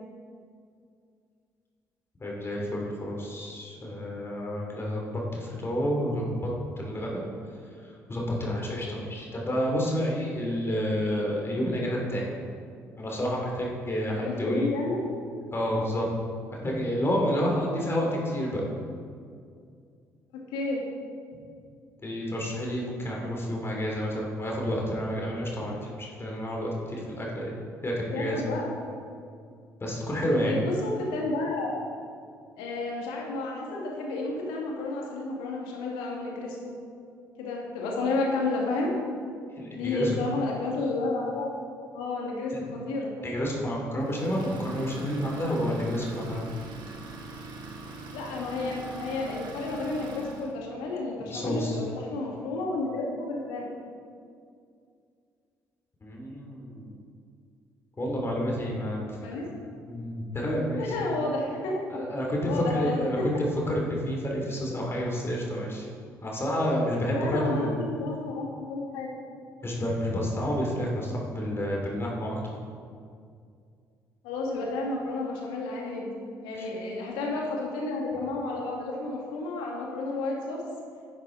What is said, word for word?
طيب زي الفل خلاص. آه كده ظبطت الفطار وظبطت الغداء وظبطت العشاء. قشطة ماشي. طب بقى بص بقى ايه ال- آه، يوم الاجازة بتاعي انا صراحة محتاج حد يقول لي. يومي انا. اه بالظبط. محتاج اللي هو اللي هو هقضي فيها وقت كتير بقى. اوكي. دي ترشحي لي ايه ممكن اعمله في يوم اجازة مثلا وياخد وقت. انا انا قشطة ما عنديش مشكلة ان انا اقعد وقت كتير في الاكلة دي كده كده ياخد اجازة. وقت. بس تكون حلوة اوكي يعني. بص ممكن تعمل بقى. آه مش عارف، هو على حسب انت بتحب ايه. ممكن تعمل مكرونه، صينيه مكرونه بشاميل بقى او نجريسكو كده، تبقى صينيه بقى كامله، فاهم؟ دي النجريسكو. الصراحه من الاكلات اللي انا بحبها. اه نجريسكو خطيره. نجريسكو مع مكرونة بشاميل ولا مكرونة بشاميل لوحدها هو نجريسكو لوحدها؟ لا، ما هي ما هي الفرق ما بين النجريسكو والبشاميل، البشاميل بتبقى الصوص. باللحمه مفرومه والنجريسكو بالفراخ. مم. والله معلوماتي ما فهمت. مم. تمام ماشي. واضح. انا كنت واضح بفكر انا والله. كنت بفكر ان في فرق في الصوص او حاجه بس قشطه ماشي. انا صراحه مش بحب لا لا، هو نفس اكل. الصوص ونفس كل حاجه. مش ب... مش بستطعمه بالفراخ بستطعمه بال... باللحمه اكتر. خلاص يبقى تعمل مكرونه بشاميل عادي يعني. هتعمل بقى الخطوتين اللي هنتجمعهم على بعض: اللحمه مفرومه على المكرونه الوايت صوص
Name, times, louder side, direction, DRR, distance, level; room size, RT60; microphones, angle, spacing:
voice 1, 2.2-5.0 5.3-6.2 6.8-7.2 7.8-12.3 13.0-14.7 15.5-16.1 16.6-18.6 22.0-27.5 27.8-28.6 29.8-30.6 39.5-40.1 42.5-42.6 43.2-46.5 51.2-51.8 56.0-57.0 58.0-59.4 59.8-60.9 61.9-65.9 66.2-67.7 69.6-72.5 76.5-76.7, equal, 30° left, -2 dB, 3.0 m, -29 dB
voice 2, 14.2-15.0 20.3-20.8 28.1-28.7 30.4-31.8 32.6-36.7 37.4-38.9 39.7-41.5 41.9-43.1 48.1-53.7 59.2-59.5 60.8-62.0 62.4-63.2 67.0-69.1 74.2-80.6, left 3 dB, 70° left, -1 dB, 2.1 m, -31 dB
Idling, 44.0-50.5, right 3 dB, 60° right, 1.3 m, -42 dB
10.5 x 9.6 x 4.0 m, 2.3 s
hypercardioid pair, 45°, 8 cm